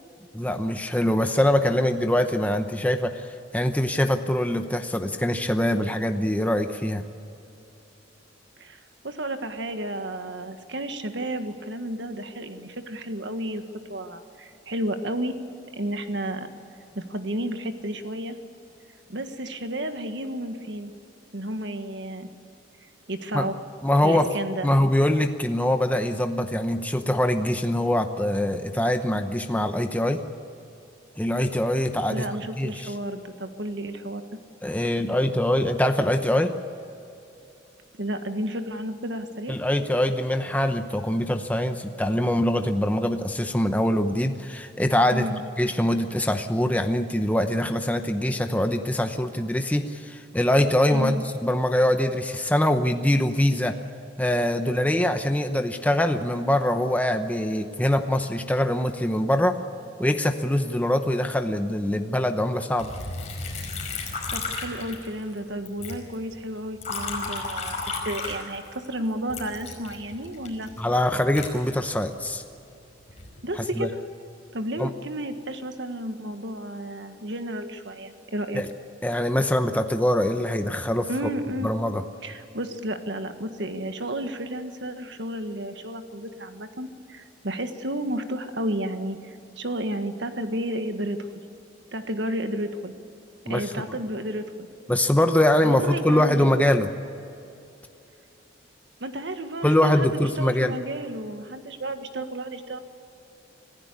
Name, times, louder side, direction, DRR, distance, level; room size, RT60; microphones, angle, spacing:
voice 1, 0.3-7.0 23.3-23.5 23.8-24.3 24.6-30.2 31.2-32.9 34.6-36.6 39.5-45.3 45.6-53.8 54.2-59.6 60.0-62.9 70.8-72.4 73.8-73.9 74.8-74.9 78.5-78.7 79.0-81.1 81.6-82.0 93.5-93.7 94.9-96.9 99.6-100.7, left 1 dB, 10° left, 6 dB, 0.8 m, -23 dB
voice 2, 8.6-13.6 13.9-15.3 15.7-16.5 16.9-18.4 19.1-20.9 21.3-22.3 23.1-23.6 24.0-24.7 32.1-34.2 38.0-39.6 45.1-45.4 50.9-51.2 64.3-70.7 73.4-74.0 74.5-78.6 81.1-81.7 82.2-91.2 91.9-92.9 93.4-94.7 95.6-96.6 99.0-102.8, right 1 dB, 65° right, 8 dB, 1.6 m, -32 dB
Liquid, 62.8-65.4 65.7-68.9 69.3-72.3 72.9-73.4, left 3 dB, 40° left, 5.1 m, -34 dB
26.0 x 15.5 x 8.4 m, 2.7 s
head